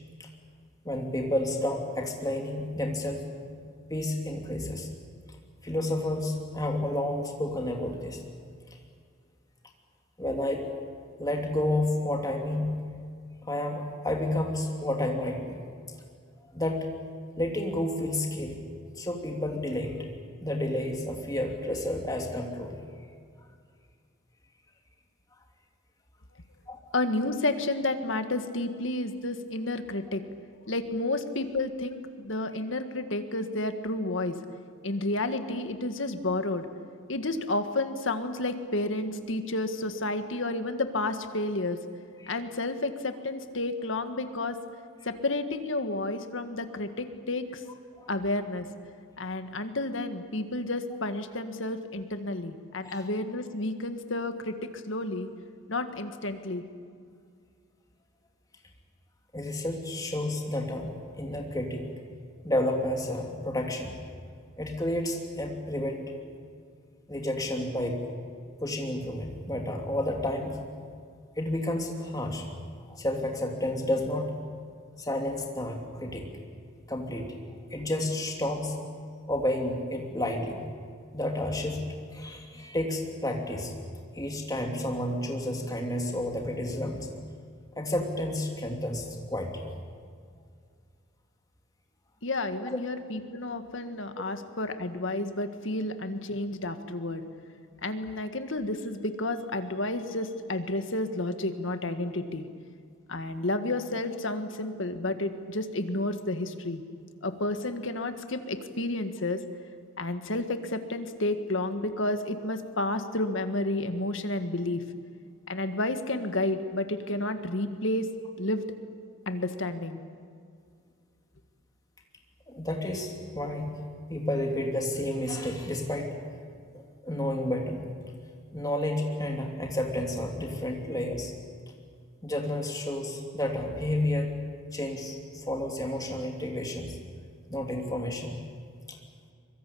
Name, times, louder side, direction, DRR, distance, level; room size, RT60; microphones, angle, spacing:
voice 1, 0.8-3.3 3.9-4.9 5.6-8.3 10.2-10.7 11.2-12.8 13.4-15.6 16.5-16.9 17.4-18.6 19.0-20.0 20.4-22.8 26.7-26.8 48.0-48.1 52.8-53.1 59.3-61.9 62.4-64.0 64.6-66.0 67.1-68.0 68.6-70.6 71.4-72.4 72.9-74.4 75.0-76.3 76.9-77.3 77.7-78.8 79.3-80.7 81.1-83.7 84.1-87.1 87.8-89.7 92.7-92.8 122.5-123.7 124.1-126.1 126.7-127.9 128.5-131.3 132.2-134.3 134.7-137.0 137.5-138.4 138.9-139.0, left 1 dB, 15° left, 2 dB, 2.9 m, -31 dB
voice 2, 26.9-30.2 30.6-34.3 34.8-36.7 37.1-41.8 42.3-44.6 45.0-47.6 48.1-48.7 49.2-55.3 55.7-56.6 92.2-97.2 97.8-102.5 103.1-106.8 107.2-109.4 110.0-114.8 115.5-118.1 118.4-118.6 119.2-120.0, left 2 dB, 65° left, 8 dB, 1.8 m, -31 dB
24.0 x 23.0 x 8.6 m, 2.2 s
head